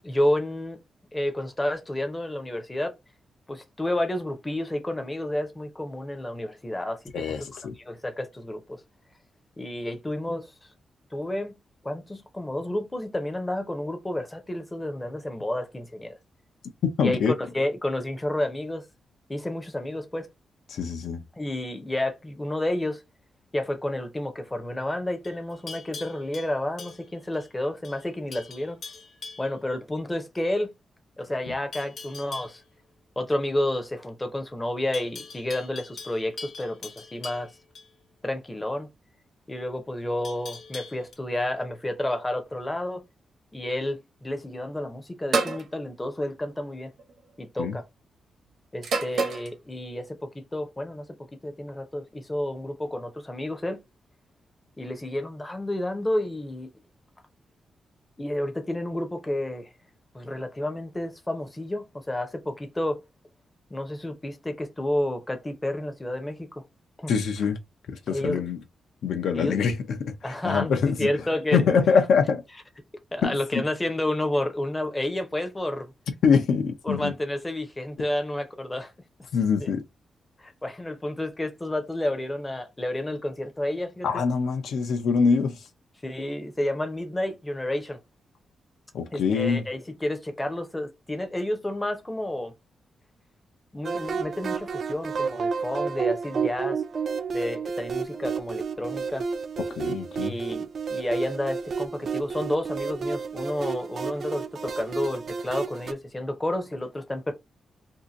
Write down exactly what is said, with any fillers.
Yo en, eh, cuando estaba estudiando en la universidad, pues tuve varios grupillos ahí con amigos, ya es muy común en la universidad, así te Sí, juntas sí, con sí. amigos y sacas tus grupos. Y ahí tuvimos, tuve, ¿cuántos? Como dos grupos y también andaba con un grupo versátil, esos de donde andas en bodas, quinceañeras. Y ahí Ok. conocí, conocí un chorro de amigos, hice muchos amigos, pues. Sí, sí, sí. Y ya uno de ellos ya fue con el último que formé una banda. Ahí tenemos una que es de rolilla grabada, no sé quién se las quedó, se me hace que ni la subieron. Bueno, pero el punto es que él, o sea, ya acá unos, otro amigo se juntó con su novia y sigue dándole sus proyectos, pero pues así más tranquilón. Y luego pues yo me fui a estudiar, me fui a trabajar a otro lado y él le siguió dando la música. De hecho es muy talentoso, él canta muy bien y Ok. toca. Este, y hace poquito, bueno, no hace poquito, ya tiene rato, hizo un grupo con otros amigos él, y le siguieron dando y dando, y, y ahorita tienen un grupo que, pues relativamente es famosillo, o sea, hace poquito, no sé si supiste que estuvo Katy Perry en la Ciudad de México. Sí, sí, sí. Que está Ellos, saliendo. Venga la ellos, alegría. Ajá, pero sí, sí. cierto que a lo que anda Sí. haciendo uno por, una, ella pues por, Sí, por sí, mantenerse vigente, ¿verdad? No me acordaba. sí, sí, Este, sí. Bueno, el punto es que estos vatos le abrieron a, le abrieron el concierto a ella, Ah, fíjate. no manches, sí fueron ellos. Sí, se llaman Midnight Generation. Ok. Este, ahí si quieres checarlos, es- tienen, ellos son más como, muy- meten mucha fusión, como de funk, de acid jazz, de también música como electrónica. Ok, ok. Y, y ahí anda este compa que te digo, son dos amigos míos. Uno, uno anda ahorita tocando el teclado con ellos y haciendo coros, y el otro está en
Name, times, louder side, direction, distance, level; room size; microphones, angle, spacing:
voice 1, 0.0-0.8 1.1-2.9 3.5-7.4 7.8-8.8 9.6-10.5 11.1-11.5 11.8-16.2 17.0-18.8 19.3-20.3 21.4-23.0 23.5-28.8 29.4-30.7 31.2-32.6 33.2-37.5 38.2-38.9 39.5-43.0 43.5-46.9 47.4-47.8 48.7-51.1 51.3-53.8 54.8-56.7 58.2-59.7 60.1-63.0 63.7-66.6 67.0-67.1 68.1-68.4 69.4-69.5 70.2-70.7 71.0-71.6 73.1-75.9 76.8-78.9 79.6-79.7 80.4-84.1 86.0-88.0 89.1-92.5 93.7-96.8 97.3-99.2 100.2-107.3, left 1 dB, 10° left, 0.6 m, -30 dB
voice 2, 7.1-7.7 16.8-17.3 20.7-21.2 47.6-47.8 67.1-67.6 67.9-68.6 69.0-71.1 71.5-72.4 73.2-73.6 76.2-77.1 79.3-79.8 84.0-85.6 88.9-89.6 99.8-100.4, left 6 dB, 80° left, 0.7 m, -24 dB
Livestock farm animals working animals, 25.2-27.5 27.8-28.1 28.3-29.6 31.7-32.6 34.9-37.9 40.2-41.1, left 4 dB, 55° left, 0.9 m, -42 dB
sound 1, 45.3-45.7 46.8-47.2 48.8-49.5, right 4 dB, 60° right, 0.8 m, -26 dB
sound 2, 93.8-105.9, right 5 dB, 45° right, 0.4 m, -31 dB
2.8 x 2.6 x 3.8 m
wide cardioid pair, 175°, 0 cm